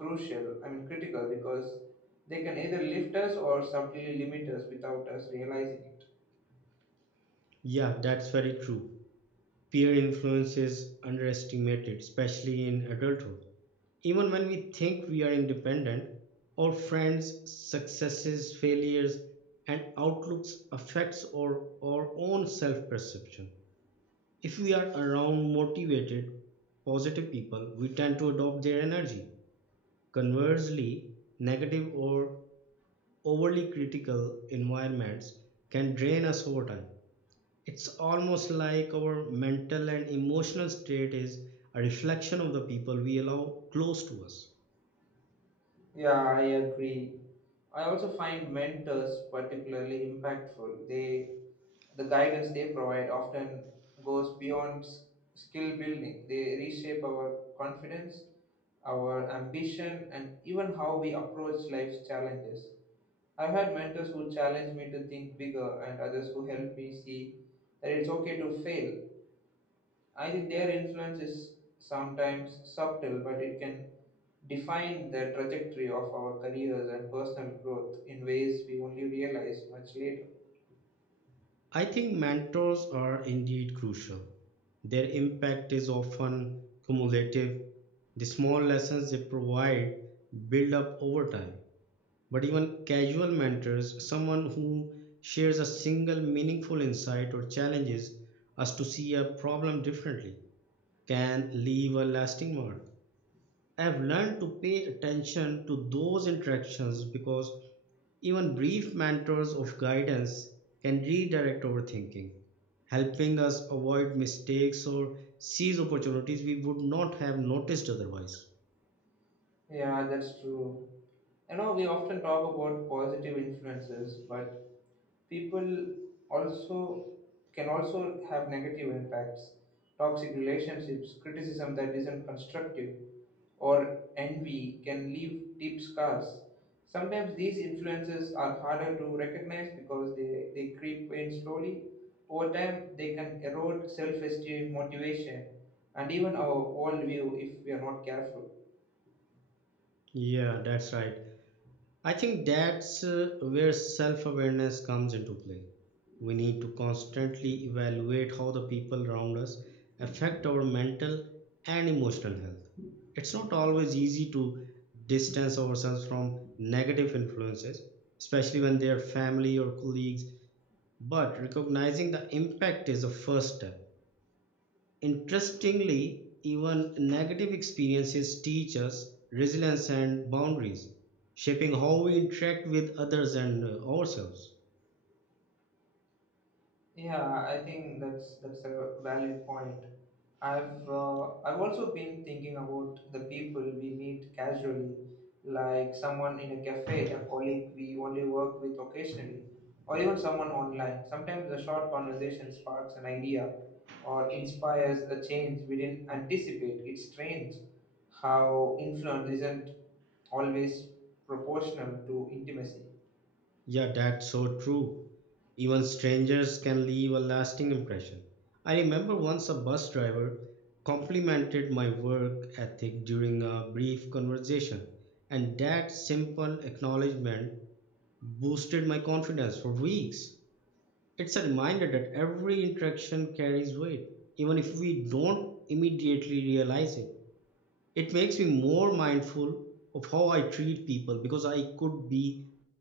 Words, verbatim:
crucial, I mean critical, because they can either lift us or subtly limit us without us realizing it. Yeah, that's very true. Peer influence is underestimated, especially in adulthood. Even when we think we are independent, our friends' successes, failures, and outlooks affects our, our own self-perception. If we are around motivated, positive people, we tend to adopt their energy. Conversely, negative or overly critical environments can drain us over time. It's almost like our mental and emotional state is a reflection of the people we allow close to us. Yeah, I agree. I also find mentors particularly impactful. They the guidance they provide often goes beyond s- skill building. They reshape our confidence, our ambition, and even how we approach life's challenges. I've had mentors who challenged me to think bigger and others who helped me see that it's okay to fail. I think their influence is sometimes subtle, but it can define the trajectory of our careers and personal growth in ways we only realize much later. I think mentors are indeed crucial. Their impact is often cumulative. The small lessons they provide build up over time. But even casual mentors, someone who shares a single meaningful insight or challenges us to see a problem differently, can leave a lasting mark. I've learned to pay attention to those interactions because even brief mentors of guidance can redirect our thinking, helping us avoid mistakes or seize opportunities we would not have noticed otherwise. Yeah, that's true. I know we often talk about positive influences, but people also can also have negative impacts. Toxic relationships, criticism that isn't constructive, or envy can leave deep scars. Sometimes these influences are harder to recognize because they, they creep in slowly. Over time, they can erode self esteem, motivation, and even our worldview if we are not careful. Yeah, that's right. I think that's uh, where self awareness comes into play. We need to constantly evaluate how the people around us affect our mental and emotional health. It's not always easy to distance ourselves from negative influences, especially when they are family or colleagues, but recognizing the impact is a first step. Interestingly, even negative experiences teach us resilience and boundaries, shaping how we interact with others and uh, ourselves. Yeah, I think that's that's a valid point. I've uh, I've also been thinking about the people we meet casually, like someone in a cafe, a colleague we only work with occasionally, or even someone online. Sometimes a short conversation sparks an idea or inspires a change we didn't anticipate. It's strange how influence isn't always proportional to intimacy. Yeah, that's so true. Even strangers can leave a lasting impression. I remember once a bus driver complimented my work ethic during a brief conversation, and that simple acknowledgement boosted my confidence for weeks. It's a reminder that every interaction carries weight, even if we don't immediately realize it. It makes me more mindful of how I treat people because I could be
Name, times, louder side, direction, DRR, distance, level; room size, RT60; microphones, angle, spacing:
voice 1, 0.0-1.7 2.3-5.8 45.9-47.1 47.7-51.3 51.9-53.6 54.0-55.0 55.4-58.2 58.8-62.6 63.4-67.3 67.8-69.0 70.1-71.5 71.8-73.8 74.4-80.2 119.7-120.8 121.5-124.5 125.3-125.9 126.3-127.0 127.5-129.5 130.0-132.9 133.6-136.4 136.9-141.8 142.3-145.4 145.9-148.4 156.1-156.3 160.0-160.1 162.8-162.9 187.0-189.8 190.4-195.0 195.4-199.4 199.9-203.5 204.0-207.5 208.1-209.6 210.3-210.8 211.3-212.8, equal, 5° right, -3 dB, 1.3 m, -34 dB
voice 2, 7.6-8.9 9.7-13.4 14.0-16.1 16.6-19.2 19.7-23.5 24.4-26.3 26.9-29.2 30.1-31.1 31.4-32.3 33.2-35.3 35.7-36.9 37.7-41.4 41.7-44.5 81.7-84.3 84.8-86.6 86.9-87.6 88.2-89.9 90.3-91.5 92.3-94.9 95.2-98.1 98.6-100.3 101.1-102.8 103.8-107.5 108.2-110.5 110.8-112.3 112.9-118.4 150.1-151.2 152.0-155.6 156.2-159.6 160.0-161.2 161.6-162.6 163.2-164.6 165.0-167.8 168.2-170.2 171.0-173.7 175.0-176.2 176.4-179.0 179.3-180.9 181.4-184.5 196.9-197.1 199.1-199.2 203.9-204.1 213.7-215.0 215.6-218.1 218.6-220.4 220.9-224.8 225.3-227.5 228.2-230.3 231.2-234.0 234.4-237.1 238.0-239.6 239.9-242.4, right 4 dB, 60° right, 8 dB, 0.4 m, -30 dB
7.2 x 5.2 x 2.8 m, 0.72 s
head